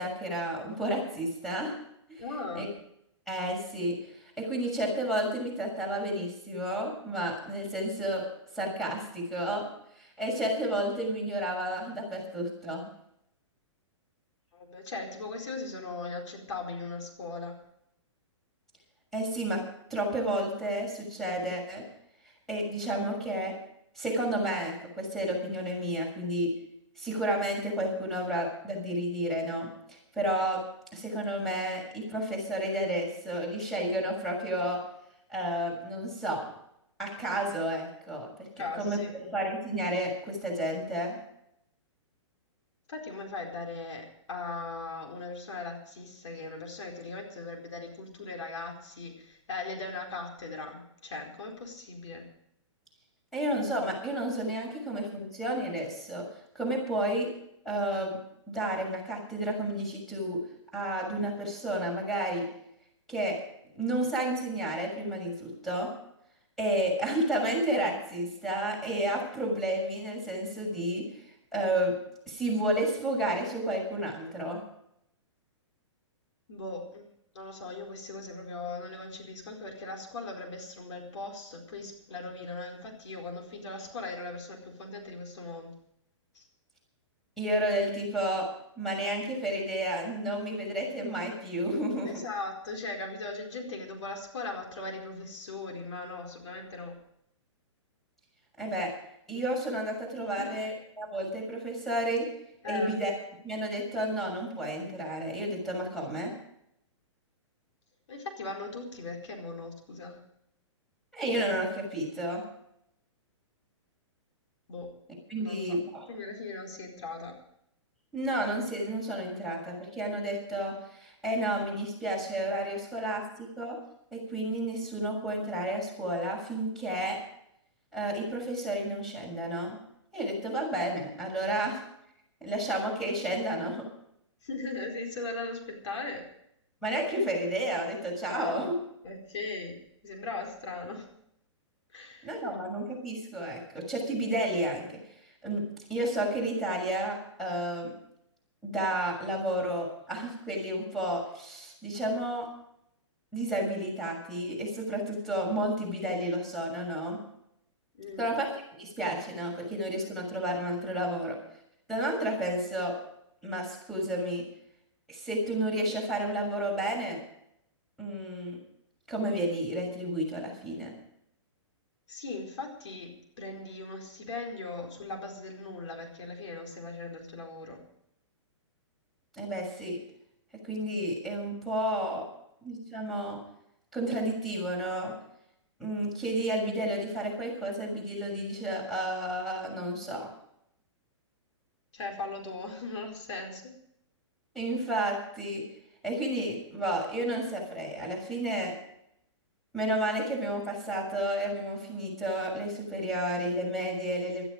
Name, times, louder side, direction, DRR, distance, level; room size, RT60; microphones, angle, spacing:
voice 1, 0.0-1.7 2.5-2.7 3.3-8.3 8.5-9.6 10.0-12.9 19.1-19.6 19.9-21.8 22.5-23.5 23.9-26.5 27.0-30.6 30.9-34.8 35.3-36.5 37.0-38.5 38.7-41.2 53.3-56.2 56.5-57.3 57.6-58.2 58.5-60.4 60.7-62.5 63.1-63.3 63.7-65.9 66.6-71.2 71.5-71.9 72.3-74.6 87.4-88.5 88.8-92.2 98.6-98.9 99.3-102.3 102.7-103.1 103.4-106.3 111.1-112.4 115.3-116.1 118.1-123.8 124.1-127.2 127.9-129.8 130.1-131.8 132.4-133.8 136.8-138.7 142.2-144.9 145.4-145.6 145.9-147.9 148.6-152.5 153.3-157.2 158.2-158.5 158.8-161.4 161.9-162.9 163.4-164.4 165.1-167.2 168.0-168.6 169.1-170.9 179.4-180.0 180.7-182.2 182.6-183.4 183.9-185.1 185.8-190.3 194.5-195.6 196.0-198.7 199.7-204.4, right 1 dB, ahead, -1 dB, 6.6 m, -31 dB
voice 2, 2.2-2.7 14.5-17.6 38.6-39.2 42.9-52.2 76.5-77.1 77.3-85.7 86.3-86.4 92.0-97.0 100.4-100.7 101.0-101.1 102.6-103.0 108.1-110.2 114.7-114.9 115.4-115.8 116.1-117.4 134.4-136.2 138.3-141.1 141.9-142.6 158.0-158.4 172.1-177.8 191.9-193.6, left 3 dB, 70° left, 2 dB, 4.5 m, -39 dB
16.0 x 14.0 x 5.2 m, 0.75 s
hypercardioid pair, 130°, 16 cm